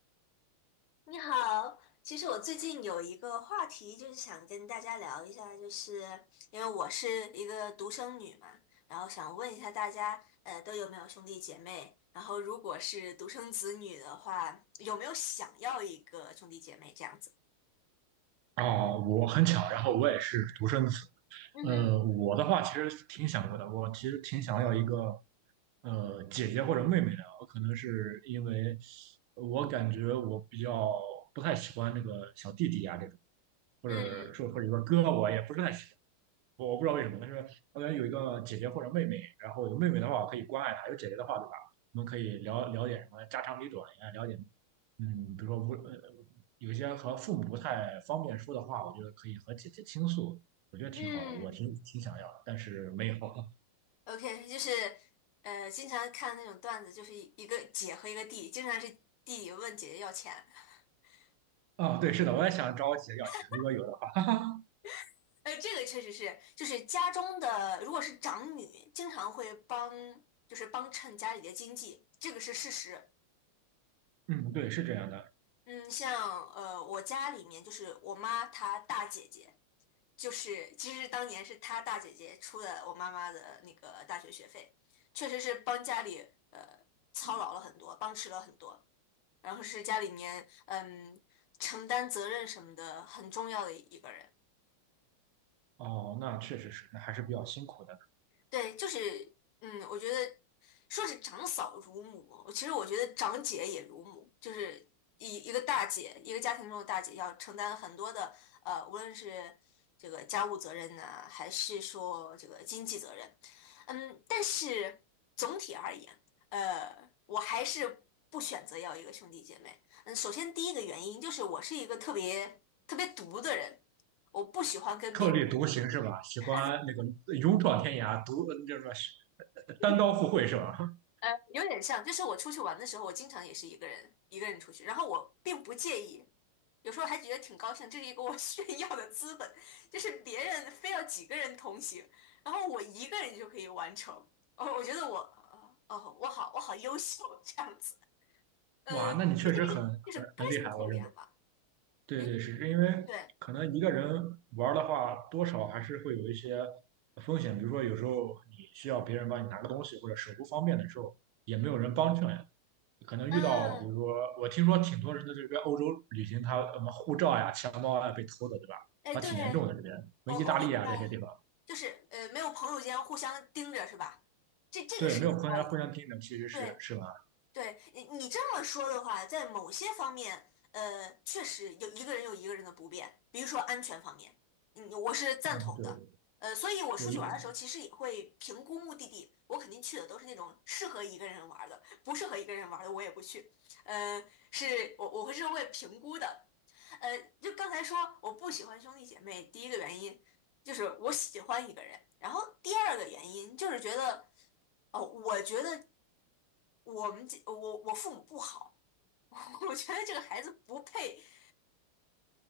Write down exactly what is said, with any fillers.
你好，其实我最近有一个话题，就是想跟大家聊一下，就是因为我是一个独生女嘛，然后想问一下大家，呃，都有没有兄弟姐妹？然后如果是独生子女的话，有没有想要一个兄弟姐妹这样子？哦，我很巧，然后我也是独生子。呃，嗯哼。我的话其实挺想过的，我其实挺想要一个呃姐姐或者妹妹的。我可能是因为我感觉我比较不太喜欢那个小弟弟啊这种，或者嗯说或者说哥，我也不是太喜欢。我我不知道为什么，但是我感觉有一个姐姐或者妹妹，然后有妹妹的话我可以关爱她，有姐姐的话，对吧？我们可以聊聊点什么家长里短呀，聊点嗯，比如说不呃，有些和父母不太方便说的话，我觉得可以和姐姐倾诉，我觉得挺好的，我嗯挺挺想要的，但是没有。，OK，就是呃，经常看那种段子，就是一个姐和一个弟，经常是弟弟问姐姐要钱。啊，对，是的，我也想找我姐姐要钱，如果有的话。呃，这个确实是，就是家中的，如果是长女，经常会帮，就是帮衬家里的经济，这个是事实。嗯，对，是这样的。嗯，像呃，我家里面就是我妈她大姐姐，就是其实当年是她大姐姐出了我妈妈的那个大学学费，确实是帮家里呃操劳了很多，帮持了很多，然后是家里面嗯承担责任什么的很重要的一个人。哦，那确实是，那还是比较辛苦的。对，就是嗯，我觉得说是长嫂如母，其实我觉得长姐也如母，就是一一个大姐，一个家庭中的大姐要承担很多的呃，无论是这个家务责任呢，还是说这个经济责任，嗯，但是总体而言，呃，我还是不选择要一个兄弟姐妹。嗯，首先第一个原因就是我是一个特别特别独的人，我不喜欢跟别人。特立独行是吧？喜欢那个勇闯天涯，独就是说是单刀赴会是吧？呃，有点像，就是我出去玩的时候，我经常也是一个人一个人出去，然后我并不介意，有时候还觉得挺高兴，这是一个我炫耀的资本，就是别人非要几个人同行，然后我一个人就可以完成，哦，我觉得我，呃哦，我好我好优秀这样子，哇，那嗯，你确实很就是很很厉害，个性这我认为。边吧，对对，嗯，是因为对，可能一个人玩儿的话，多少还是会有一些风险。比如说，有时候你需要别人帮你拿个东西，或者手不方便的时候，也没有人帮衬呀。可能遇到，比嗯，如说，我听说挺多人在这边欧洲旅行，他什么护照呀、钱包啊被偷的，对吧？哎，还挺严重对，的这边，什么我我意大利啊这些地明白，方。就是呃，没有朋友间互相盯着是吧？这这个对，是没有朋友互有道理的。相听的，其实是对，是吧？对你，你这么说的话，在某些方面，呃，确实有一个人有一个人的不便，比如说安全方面，嗯，我是赞嗯，同的。对呃，所以我出去玩的时候，对，其实也会评估目的地，我肯定去的都是那种适合一个人玩的，不适合一个人玩的我也不去。呃，是我我会是为评估的。呃，就刚才说我不喜欢兄弟姐妹，第一个原因就是我喜欢一个人，然后第二个原因就是觉得，哦，我觉得我们这我我父母不好，我觉得这个孩子不配，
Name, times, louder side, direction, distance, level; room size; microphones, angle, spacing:
voice 1, 1.1-8.6 8.9-17.2 21.5-21.9 33.9-34.3 51.0-51.6 54.1-55.1 55.4-59.0 59.3-61.3 63.2-63.6 64.8-65.1 65.5-70.2 70.5-73.1 75.7-79.5 80.2-84.7 85.2-86.8 87.1-88.8 89.4-91.2 91.6-94.3 98.5-99.3 99.6-100.4 100.6-104.8 105.2-109.6 110.0-115.0 115.4-116.2 116.5-118.0 118.3-122.6 122.9-123.8 124.3-125.4 126.4-126.7 131.2-136.3 136.8-144.3 144.6-147.9 148.9-149.2 149.5-151.3 152.2-152.3 153.1-153.3 163.3-163.9 169.0-169.6 170.3-171.1 171.7-174.2 174.7-175.7 176.5-176.8 177.5-180.5 180.7-184.3 184.8-186.0 186.4-196.4 196.7-200.2 200.7-204.3 204.9-205.9 206.9-208.7 209.3-211.5, left 10 dB, 80° left, 1.7 m, -39 dB
voice 2, 18.6-25.2 25.8-33.1 33.8-35.9 36.6-41.7 41.9-44.4 45.0-46.2 46.6-50.4 50.7-53.5 61.8-64.6 74.3-75.3 95.8-98.0 125.1-129.2 129.6-131.0 148.9-151.1 152.1-153.1 153.4-156.8 157.2-161.1 161.5-162.4 163.1-168.8 169.1-171.3 175.0-177.2 185.8-185.9 187.0-187.3, right 13 dB, 80° right, 1.5 m, -33 dB
8.1 x 5.0 x 4.8 m
omnidirectional pair, 2.4 m